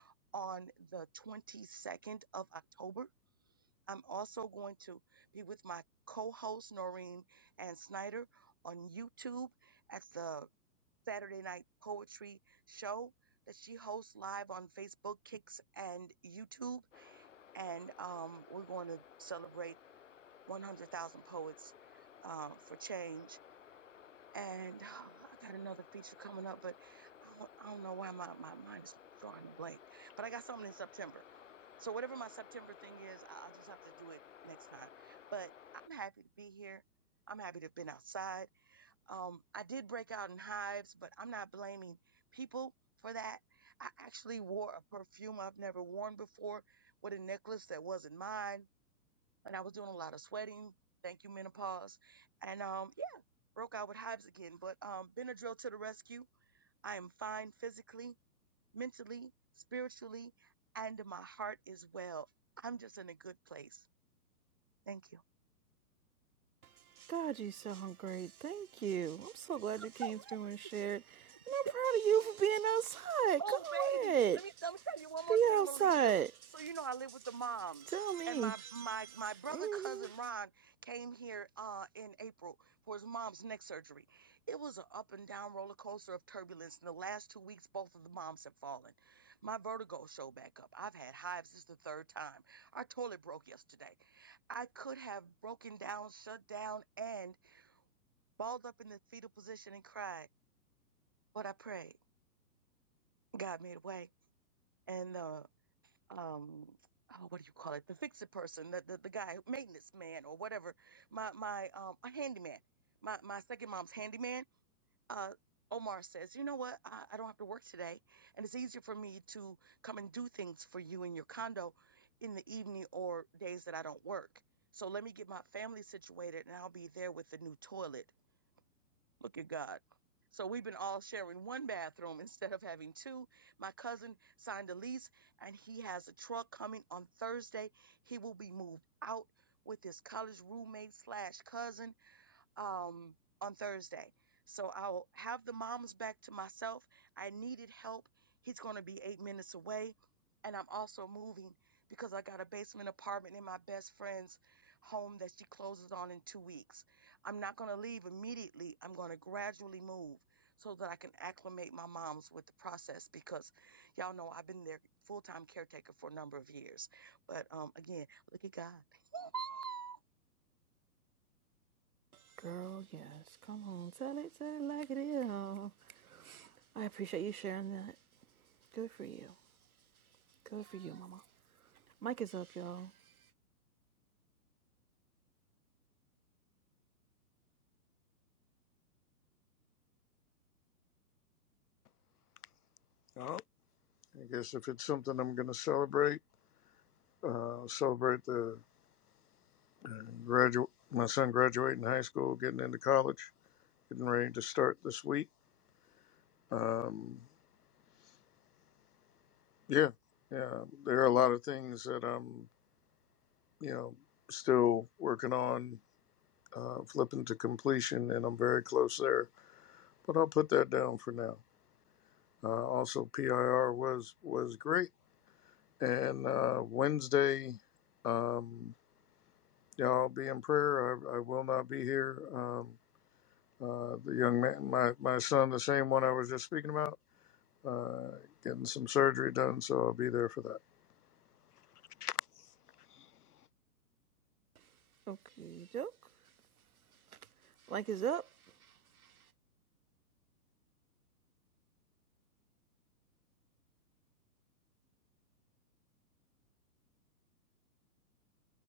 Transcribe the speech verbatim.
on the twenty-second of October. I'm also going to be with my co-host Noreen and Snyder on YouTube at the Saturday Night Poetry Show that she hosts live on Facebook, Kicks, and YouTube. And um, we're going to celebrate one hundred thousand poets uh, for change. And uh, I got another feature coming up, but I don't, I don't know why my, my mind is drawing a blank. But I got something in September. So whatever my September thing is, I'll just have to do it next time. But I'm happy to be here. I'm happy to have been outside. Um, I did break out in hives, but I'm not blaming people for that. I actually wore a perfume I've never worn before with a necklace that wasn't mine. And I was doing a lot of sweating. Thank you, menopause. And um, yeah, broke out with hives again. But um, Benadryl to the rescue. I am fine physically, mentally, spiritually, and my heart is well. I'm just in a good place. Thank you. God, you sound great. Thank you. I'm so glad you came through and shared. And I'm proud of you for being outside. Oh, Go baby. ahead. Let me, let me tell you one more Be thing. outside. So you know I live with the mom. Tell me. And my my, my brother mm. cousin Ron came here uh, in April for his mom's neck surgery. It was an up and down roller coaster of turbulence. In the last two weeks, both of the moms have fallen. My vertigo showed back up. I've had hives. This is the third time. Our toilet broke yesterday. I could have broken down, shut down, and balled up in the fetal position and cried. But I prayed. God made a way. And the, um, oh, what do you call it? The fix-it person, the, the, the guy, maintenance man or whatever, my, my um, a handyman, my, my second mom's handyman, uh, Omar says, you know what? I, I don't have to work today. And it's easier for me to come and do things for you in your condo in the evening or days that I don't work. So let me get my family situated and I'll be there with the new toilet. Look at God. So we've been all sharing one bathroom instead of having two. My cousin signed a lease and he has a truck coming on Thursday. He will be moved out with his college roommate slash cousin um, on Thursday. So I'll have the moms back to myself. I needed help. He's going to be eight minutes away. And I'm also moving because I got a basement apartment in my best friend's home that she closes on in two weeks. I'm not going to leave immediately. I'm going to gradually move so that I can acclimate my moms with the process because y'all know I've been their full-time caretaker for a number of years. But um, again, look at God. Girl, yes. Come on. Tell it, tell it like it is. I appreciate you sharing that. Good for you. Good for you, mama. Mic is up, y'all. Oh, I guess if it's something I'm going to celebrate, uh, celebrate the uh, graduate, my son graduating high school, getting into college, getting ready to start this week. Um, yeah, yeah, there are a lot of things that I'm, you know, still working on, uh, flipping to completion, and I'm very close there. But I'll put that down for now. Uh, also, P I R was was great, and uh, Wednesday, um, y'all be in prayer. I, I will not be here. Um, uh, the young man, my my son, the same one I was just speaking about, uh, getting some surgery done, so I'll be there for that. Okay, doke. Mic is up.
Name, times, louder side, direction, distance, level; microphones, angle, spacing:
voice 1, 0.0-3.1 3.9-10.5 11.1-13.1 13.5-17.3 17.5-19.8 20.5-23.4 24.3-31.4 31.8-35.5 35.8-36.8 37.3-42.0 42.3-42.7 43.0-48.7 49.4-50.7 51.0-53.2 53.6-56.3 56.8-58.1 58.7-59.3 59.7-60.5 60.7-62.3 62.6-63.8 64.9-65.2 69.8-70.4 73.4-76.1 76.5-77.9 78.3-97.7 98.4-100.3 101.3-102.0 103.3-104.1 104.9-105.5 106.1-106.8 107.1-112.6 113.0-114.4 115.1-115.4 115.7-124.3 124.7-128.0 129.2-129.8 130.3-139.3 139.7-143.2 143.4-144.1 144.5-148.0 148.4-149.9 150.4-151.5 151.9-160.2 160.6-164.8 165.1-168.8 169.1-170.0, right 6 dB, 15° right, 0.7 m, -44 dB
sound 1, 16.9-35.9, left 9 dB, 50° left, 2.3 m, -58 dB
voice 2, 67.0-74.4 75.3-76.3 76.6-76.7 77.9-78.9 79.5-80.1 172.4-175.7 176.0-176.5 176.7-178.0 178.7-179.3 180.5-181.2 182.0-182.9 245.1-245.9 247.7-248.3, right 9 dB, 65° right, 1.2 m, -36 dB
voice 3, 194.1-196.2 197.2-198.6 199.8-203.3 203.9-205.3 206.5-207.3 209.7-209.9 210.3-212.5 213.6-214.0 214.3-215.8 216.5-219.3 219.5-221.4 222.4-224.9 225.8-227.6 228.0-228.7 229.8-232.8 233.6-237.0 237.6-240.6 242.0-242.2 243.0-243.1, left 10 dB, 70° left, 0.7 m, -33 dB
hypercardioid pair, 175°, 48 cm